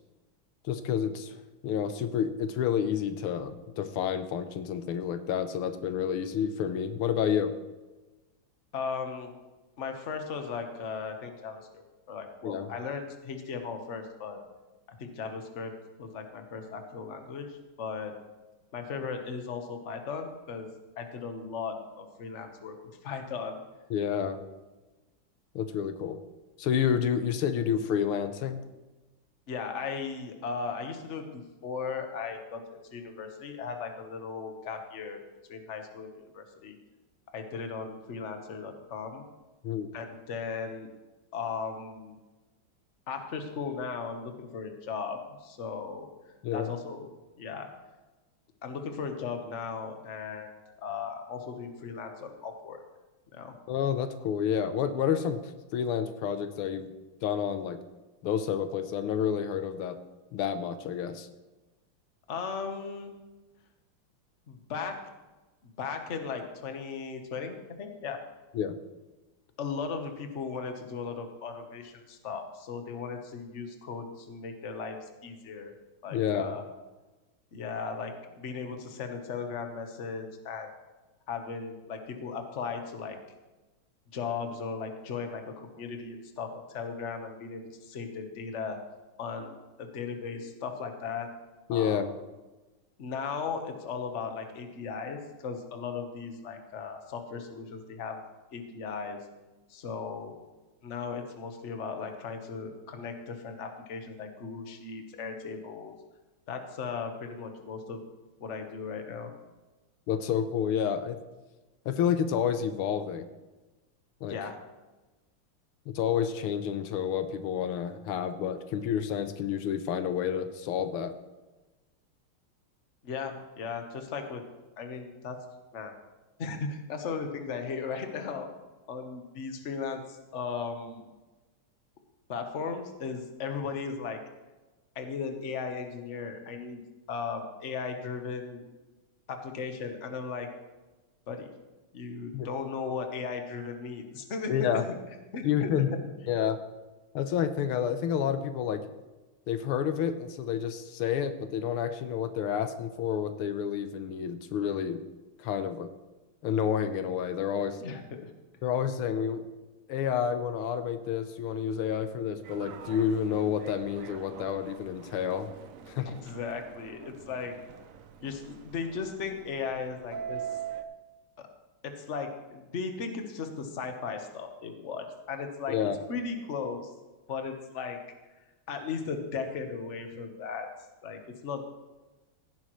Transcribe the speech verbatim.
just because it's, you know, super, it's really easy to define functions and things like that. So that's been really easy for me. What about you? Um, my first was like uh, I think JavaScript. Or like, well, Yeah. I learned H T M L first, but I think JavaScript was like my first actual language. But my favorite is also Python because I did a lot of freelance work with Python. Yeah. That's really cool. So you do, you said you do freelancing? Yeah, I uh, I used to do it before I got into university. I had like a little gap year between high school and university. I did it on freelancer dot com. Hmm. And then um, after school now, I'm looking for a job. So Yeah. that's also, yeah, I'm looking for a job now and uh, I'm also doing freelance on Upwork now. Oh, that's cool. Yeah. What what are some freelance projects that you've done on like those type of places? I've never really heard of that that much, I guess. Um, back back in like twenty twenty, I think, yeah. Yeah. A lot of the people wanted to do a lot of automation stuff, so they wanted to use code to make their lives easier. Like, Yeah. uh, yeah, like being able to send a Telegram message and having like people apply to like jobs or like join like a community and stuff on Telegram and being able to save their data on a database, stuff like that. Yeah. Um, now it's all about like A P Is because a lot of these like uh, software solutions they have A P Is. So now it's mostly about like trying to connect different applications like Google Sheets, Airtables. That's uh, pretty much most of what I do right now. That's so cool. Yeah. I, I feel like it's always evolving. Like Yeah. it's always changing to what people want to have, but computer science can usually find a way to solve that. Yeah, yeah, just like with, I mean, that's, man, that's one of the things I hate right now on these freelance um, platforms is everybody is like, I need an A I engineer, I need um, A I driven application. And I'm like, buddy, you don't know what A I driven means. Yeah. You, yeah. That's what I think. I, I think a lot of people like they've heard of it, and so they just say it, but they don't actually know what they're asking for or what they really even need. It's really kind of a, annoying in a way. They're always they're always saying we A I, we want to automate this, you want to use A I for this, but like, do you even know what that means or what that would even entail? Exactly. It's like you s- they just think A I is like this. Uh, it's like they think it's just the sci-fi stuff they've watched, and it's like it's Yeah. pretty close, but it's like at least a decade away from that. Like it's not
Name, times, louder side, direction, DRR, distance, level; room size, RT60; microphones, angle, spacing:
voice 1, 0.7-1.3 1.6-7.5 12.4-12.7 23.9-24.4 25.5-26.2 26.6-28.6 39.6-39.9 46.4-46.7 53.7-55.4 55.7-56.9 57.2-57.8 58.2-60.0 60.3-61.3 68.5-68.8 76.1-76.5 91.7-92.1 110.1-111.2 111.8-113.3 114.2-114.4 115.9-121.1 142.3-142.5 144.5-144.8 145.4-145.9 146.3-146.6 147.1-148.8 149.5-155.0 155.4-155.9 156.4-157.8 158.6-159.4 159.9-165.5 165.9-166.1 175.7-176.0, left 8 dB, 85° left, 10 dB, 1.7 m, -29 dB
voice 2, 8.7-9.3 9.8-14.4 15.0-15.7 16.0-18.2 18.7-20.7 21.0-23.6 29.5-35.2 35.5-36.8 37.3-39.3 39.9-40.9 41.3-42.2 43.1-46.1 46.5-47.1 47.4-47.7 48.6-50.5 50.8-52.8 53.3-53.6 62.3-63.1 64.5-65.0 65.8-68.2 69.6-75.7 76.0-76.6 77.5-78.1 78.4-80.7 81.3-83.2 84.1-88.8 89.2-91.3 91.7-92.0 93.0-98.2 98.5-99.2 99.7-100.4 100.8-105.9 106.5-108.0 108.4-109.3 114.3-114.6 123.0-124.4 124.8-125.4 125.7-125.9 126.4-128.5 128.9-131.1 132.3-134.2 134.9-136.8 137.1-138.7 139.3-140.5 141.3-141.5 141.9-144.8 145.3-146.0 157.8-158.3 166.0-167.5 168.2-170.5 171.4-171.5 171.8-175.8 176.1-176.9 177.3-178.0 178.7-180.7 181.0-181.7, left 5 dB, 40° left, 5 dB, 1.3 m, -37 dB
Subway metro underground, 162.4-170.8, right 9 dB, 85° right, 0.7 m, -43 dB
16.0 x 10.5 x 3.1 m, 1.1 s
omnidirectional pair, 2.4 m